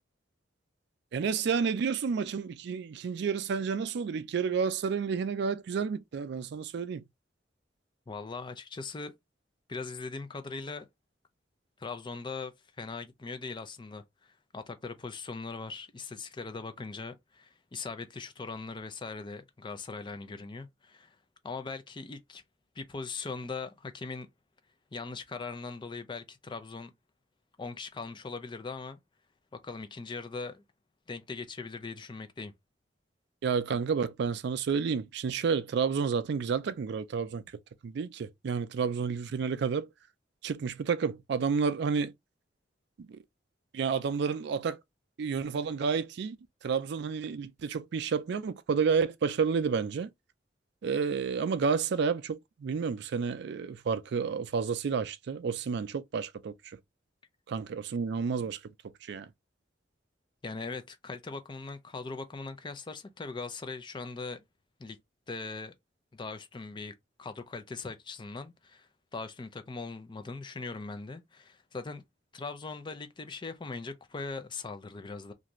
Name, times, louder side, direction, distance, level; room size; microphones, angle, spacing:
voice 1, 1.1-7.0 33.4-37.4 37.8-39.9 40.4-42.1 43.1-43.2 43.7-44.8 45.2-46.4 46.6-50.1 50.8-56.5 57.5-58.6 59.1-59.3, right 5 dB, 65° right, 0.4 m, -30 dB
voice 2, 8.1-9.1 9.7-10.9 11.8-21.2 21.4-22.4 22.8-24.3 24.9-26.9 27.6-29.0 29.5-30.6 31.1-32.5 60.4-64.4 64.8-65.0 65.3-65.7 66.1-66.9 67.2-72.0 72.3-75.3, left 4 dB, 25° left, 0.4 m, -40 dB
2.6 x 2.4 x 2.9 m
head